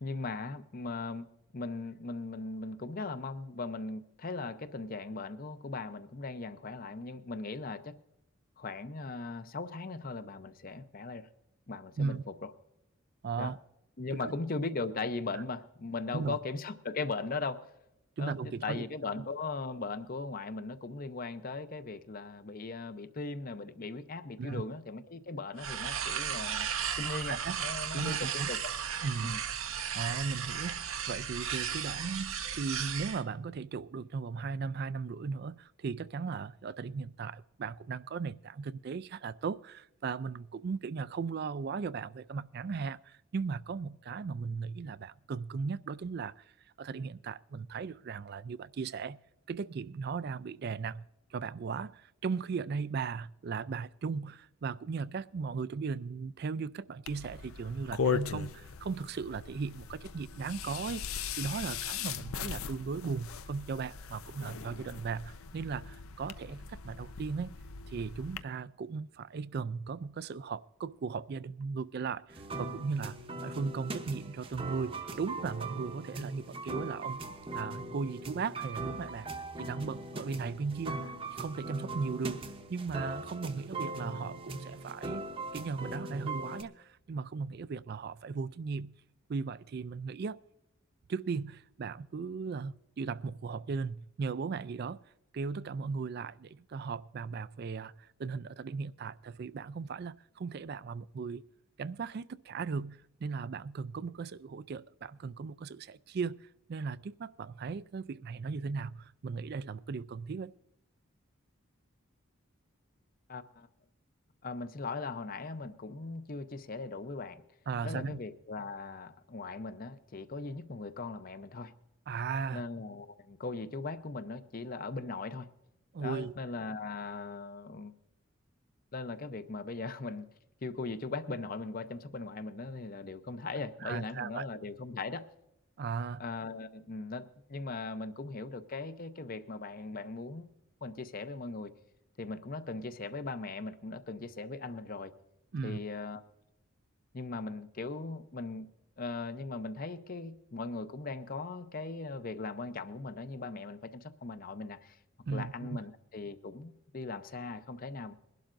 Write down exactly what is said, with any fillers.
Nhưng mà á, mà mình mình mình mình cũng rất là mong và mình thấy là cái tình trạng bệnh của của bà mình cũng đang dần khỏe lại, nhưng mình nghĩ là chắc khoảng, ơ, sáu tháng nữa thôi là bà mình sẽ khỏe lại rồi, bà mình sẽ bình Ừm. phục rồi. Đó, Ờ, nhưng mà cũng chưa biết được tại vì bệnh mà, mình đâu Đúng rồi. có kiểm soát được cái bệnh đó đâu. Chúng ta Đó, không ch kiểm soát tại được. vì cái bệnh của bệnh của ngoại mình nó cũng liên quan tới cái việc là bị, à, bị tim nè, bị bị huyết áp, bị tiểu Ừm. đường á, thì mấy cái cái bệnh đó thì nó, kiểu là, kinh niên à, nó nó liên tục, liên tục à. Ừm. Ừm. Ờ, mình hiểu. Vậy thì từ cái đó thì nếu mà bạn có thể trụ được trong vòng hai năm, hai năm rưỡi nữa thì chắc chắn là ở thời điểm hiện tại bạn cũng đang có nền tảng kinh tế khá là tốt và mình cũng, kiểu như là, không lo quá cho bạn về cái mặt ngắn hạn. Nhưng mà có một cái mà mình nghĩ là bạn cần cân nhắc đó chính là ở thời điểm hiện tại mình thấy được rằng là như bạn chia sẻ, cái trách nhiệm nó đang bị đè nặng cho bạn quá, trong khi ở đây bà là bà chung và cũng như là các mọi người trong gia đình theo như cách bạn chia sẻ thì dường như là không không Important. không thực sự là thể hiện một cái trách nhiệm đáng có ấy, thì đó là cái mà mình thấy là tương đối buồn, không cho bạn mà cũng là cho gia đình bạn. Nên là có thể cách mà đầu tiên ấy, thì chúng ta cũng phải cần có một cái sự họp có cuộc họp gia đình ngược trở lại và cũng như là phải phân công trách nhiệm cho từng người. Đúng là mọi người có thể là như bạn kêu á là ông là cô dì chú bác hay là bố mẹ bạn thì đang bận ở bên này bên kia, không thể chăm sóc nhiều được, nhưng mà không đồng nghĩa với việc là họ cũng sẽ phải kiểu như, mình nói ở đây hơi quá nhá, nhưng mà không đồng nghĩa việc là họ phải vô trách nhiệm. Vì vậy thì mình nghĩ á, trước tiên bạn cứ, ờ, triệu tập một cuộc họp gia đình, nhờ bố mẹ gì đó kêu tất cả mọi người lại để chúng ta họp bàn bạc về, à, tình hình ở thời điểm hiện tại. Tại vì bạn không phải là không thể bạn là một người gánh vác hết tất cả được, nên là bạn cần có một cái sự hỗ trợ, bạn cần có một cái sự sẻ chia. Nên là trước mắt bạn thấy cái việc này nó như thế nào? Mình nghĩ đây là một cái điều cần thiết đấy. À, à, mình xin lỗi là hồi nãy á mình cũng chưa chia sẻ đầy đủ với bạn. À, Đó là sao cái việc là ngoại mình á, chỉ có duy nhất một người con là mẹ mình thôi, À! nên là cô dì chú bác của mình á chỉ là ở bên nội thôi. Đó, Ôi! nên là nên là cái việc mà bây giờ mình kêu cô dì chú bác bên nội mình qua chăm sóc bên ngoại mình á thì là điều không thể rồi, bởi vì À, nãy ra mình nói vậy. là điều không thể đó. À. Ờ, ừm, nên nhưng mà mình cũng hiểu được cái cái cái việc mà bạn bạn muốn mình chia sẻ với mọi người, thì mình cũng đã từng chia sẻ với ba mẹ, mình cũng đã từng chia sẻ với anh mình rồi. Ừm. Thì, ờ nhưng mà mình, kiểu, mình ờ, nhưng mà mình thấy cái mọi người cũng đang có cái, ơ, việc làm quan trọng của mình á, như ba mẹ mình phải chăm sóc ông bà nội mình nè, hoặc là Ừm, đúng anh rồi. mình thì cũng đi làm xa, không thể nào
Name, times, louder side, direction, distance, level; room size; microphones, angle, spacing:
voice 1, 0.0-1.3 1.5-8.0 8.6-11.3 11.7-12.5 13.4-13.5 14.0-17.7 18.2-26.7 27.0-28.7 29.2-29.4 113.3-113.7 114.4-117.4 117.8-121.7 122.5-125.5 126.0-127.9 128.9-130.3 130.6-135.3 136.2-140.5 140.8-141.7 142.2-145.1 145.6-146.2 147.1-148.7 149.0-155.0 155.3-158.1, left 3 dB, 45° left, 0.6 m, -39 dB
voice 2, 13.2-13.6 14.2-14.3 15.3-15.4 16.1-16.4 18.2-18.8 19.2-19.3 24.4-24.6 27.3-27.6 27.9-28.5 29.0-29.4 29.9-46.5 46.8-49.2 49.5-67.6 67.9-77.2 77.5-79.3 79.6-85.2 85.5-89.0 89.3-90.4 91.1-95.0 95.3-101.5 101.8-110.5 117.7-118.2 122.1-122.6 125.9-126.3 133.8-134.5 135.8-136.3 145.5-145.8 155.3-155.8, right 5 dB, 50° right, 0.3 m, -37 dB
sound 1, 25.6-33.2, right 8 dB, 80° right, 0.9 m, -35 dB
sound 2, 57.1-68.4, left 6 dB, 90° left, 0.6 m, -39 dB
sound 3, 72.3-86.6, right 2 dB, 25° right, 0.8 m, -40 dB
22.5 x 11.5 x 2.6 m
head